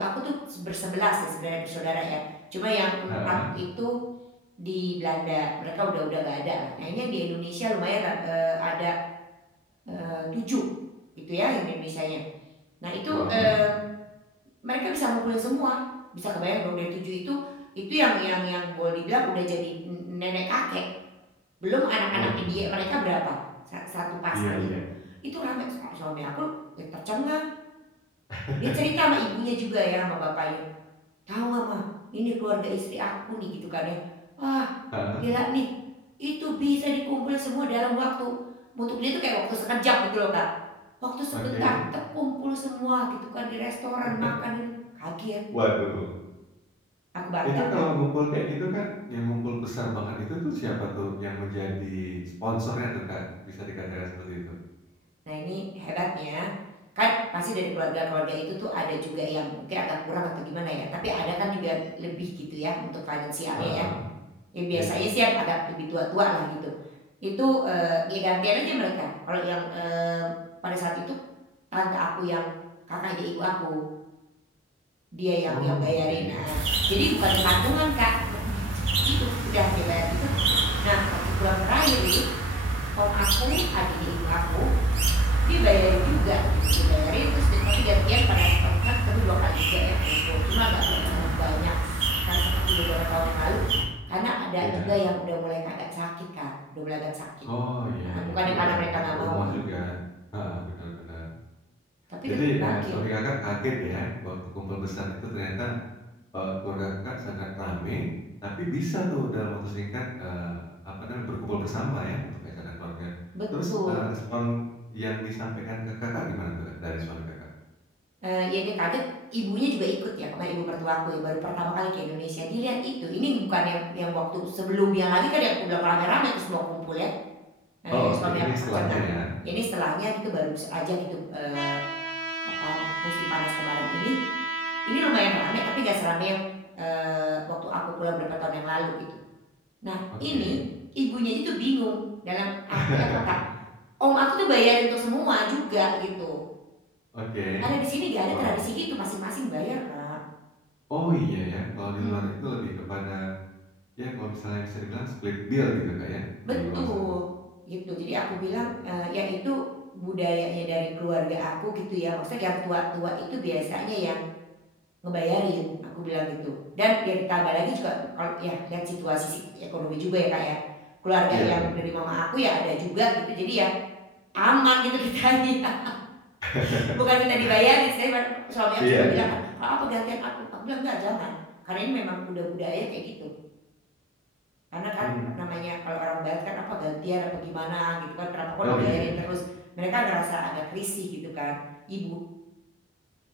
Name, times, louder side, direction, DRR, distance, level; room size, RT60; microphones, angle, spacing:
voice 1, 0.0-2.2 2.5-4.0 4.6-8.9 9.9-10.7 11.3-12.2 12.8-13.8 14.6-15.8 16.1-17.4 17.9-20.8 21.6-23.4 23.7-24.6 25.3-26.5 27.1-27.4 28.6-30.6 31.3-31.8 32.1-34.0 34.4-34.7 35.2-35.7 36.2-38.3 38.7-40.4 41.0-41.7 42.1-44.7 44.9-45.4 47.2-47.6 55.3-56.5 57.0-63.9 64.5-66.7 67.2-70.3 70.6-71.0 71.7-72.5 72.9-73.9 75.1-76.6 76.9-80.1 80.8-82.2 83.0-84.7 85.4-91.7 92.3-93.6 94.1-96.1 96.3-97.3 98.0-99.6 102.6-103.0 113.3-114.0 118.2-119.0 119.3-127.1 127.8-128.4 128.7-129.0 129.4-131.8 132.6-134.1 134.9-136.4 136.7-139.0 139.8-140.6 141.0-143.0 144.0-146.4 147.6-150.2 152.0-152.3 156.5-157.2 157.7-159.7 159.9-164.2 165.0-170.6 171.0-173.7 174.3-175.9 176.6-178.8 179.1-179.2 179.6-181.3 181.6-183.3 184.7-189.4 189.8-191.1 191.3-191.6 191.9-192.1, equal, 40° right, -3 dB, 0.6 m, -27 dB
voice 2, 3.1-3.5 13.1-13.5 22.1-22.6 24.3-24.8 28.3-28.7 34.9-35.2 41.3-41.8 44.0-44.3 45.5-46.2 47.4-54.5 63.6-64.0 64.7-64.9 75.5-76.4 77.4-77.7 90.9-91.3 94.6-94.9 97.4-98.8 99.1-99.9 100.3-101.2 102.3-105.7 106.3-108.1 108.4-110.6 110.8-112.5 112.8-113.1 113.5-114.6 114.9-117.2 127.9-129.3 140.3-140.6 142.7-143.2 147.1-147.7 148.3-148.6 150.9-153.3 154.0-157.1 171.3-171.7 176.4-177.0 177.4-177.6 178.8-179.3 185.0-185.3 188.6-189.3, equal, 20° left, -6 dB, 0.9 m, -30 dB
sound 1, 76.5-93.8, right 2 dB, 90° right, 0.5 m, -25 dB
Trumpet, 131.5-135.8, right 3 dB, 15° right, 1.4 m, -31 dB
3.6 x 2.4 x 2.6 m, 0.97 s
head